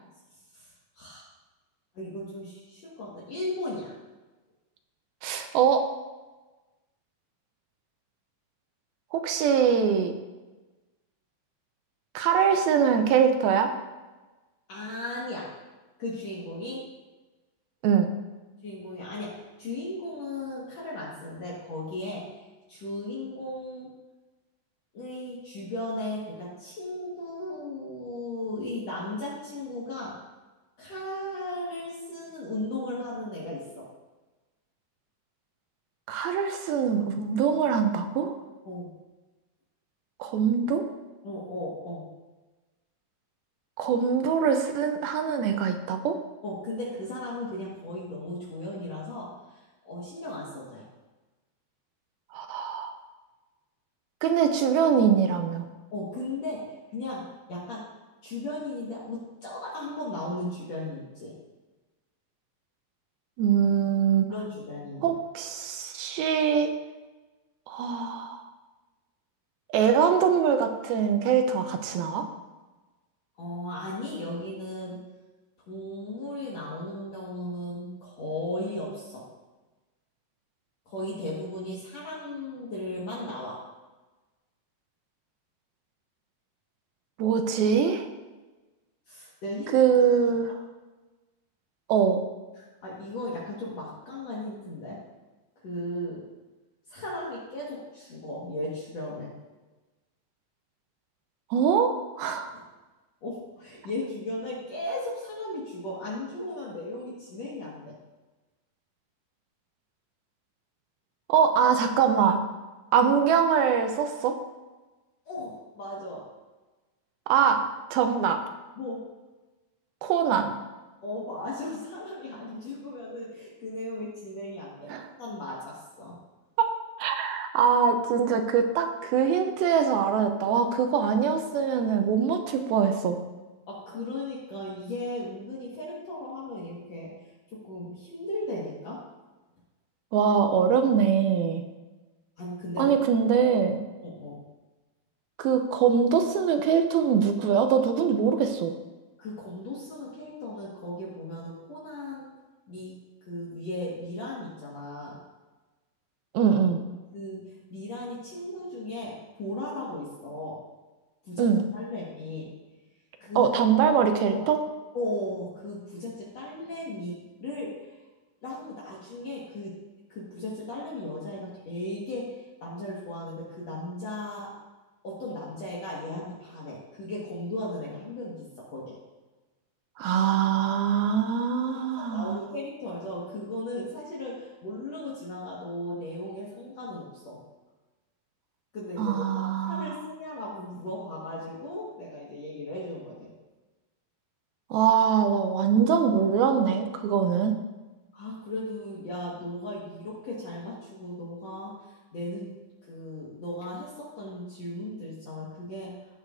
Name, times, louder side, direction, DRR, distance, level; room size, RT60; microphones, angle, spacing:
voice 1, 0.5-1.2 1.9-3.9 14.7-15.6 16.0-16.8 18.6-23.9 24.9-30.2 30.8-33.9 38.7-39.0 41.2-42.1 46.4-49.6 49.9-50.8 55.9-57.9 58.2-61.4 64.3-65.2 73.4-75.0 75.7-79.3 80.9-83.6 89.1-89.8 92.8-95.0 95.6-96.3 96.9-99.3 102.5-102.6 103.2-108.0 115.3-116.3 118.8-119.0 121.0-126.2 133.7-137.1 137.5-139.1 142.4-142.9 144.0-144.4 149.2-152.3 152.7-155.2 157.1-160.6 161.2-162.5 163.2-163.5 164.3-164.5 164.9-167.9 168.4-169.7 170.1-174.6 175.0-179.0 181.7-187.4 188.7-193.3 198.1-201.7 202.1-202.5 202.9-206.0, left 1 dB, 55° left, -6 dB, 2.3 m, -36 dB
voice 2, 5.2-5.9 9.1-10.1 12.2-13.7 17.8-18.1 36.1-38.4 40.2-40.9 43.8-46.2 52.3-53.0 54.2-55.7 63.4-64.3 65.0-66.7 67.7-68.5 69.7-72.3 87.2-88.1 89.7-90.6 91.9-92.3 101.5-102.5 111.3-112.4 112.9-114.4 117.3-117.6 117.9-118.4 120.0-120.6 124.9-125.1 126.6-126.7 127.0-133.2 140.1-141.6 142.8-143.8 145.4-148.8 156.3-156.8 161.4-161.6 163.4-164.6 180.0-182.4 189.0-190.0 194.7-197.6, right 7 dB, 90° right, 6 dB, 2.6 m, -23 dB
17.5 x 6.5 x 2.5 m, 1.2 s
omnidirectional pair, 4.3 m